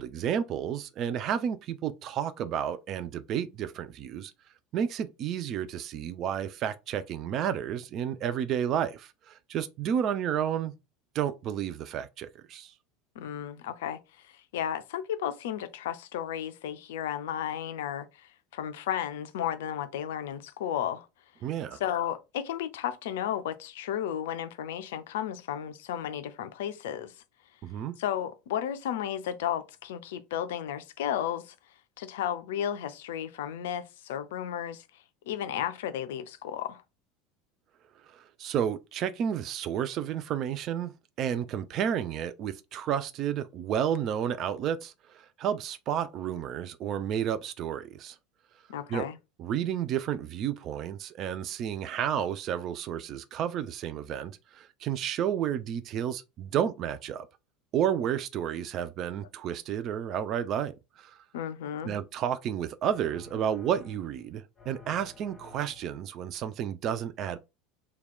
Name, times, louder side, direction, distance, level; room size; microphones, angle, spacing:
voice 1, 0.0-4.3 4.7-10.7 11.1-12.7 21.4-21.8 27.6-27.9 38.1-40.9 41.2-48.2 48.9-49.0 49.4-57.3 57.7-61.2 61.8-67.4, right 9 dB, 40° right, 0.3 m, -31 dB
voice 2, 13.2-21.1 21.8-27.1 28.0-31.5 32.0-34.8 35.3-36.8 48.7-49.2 61.3-62.0, left 10 dB, 60° left, 0.4 m, -33 dB
sound 1, 62.8-64.3 64.6-66.1, left 4 dB, 25° left, 0.9 m, -52 dB
2.8 x 2.2 x 3.7 m
figure-of-eight pair, 75°, 0 cm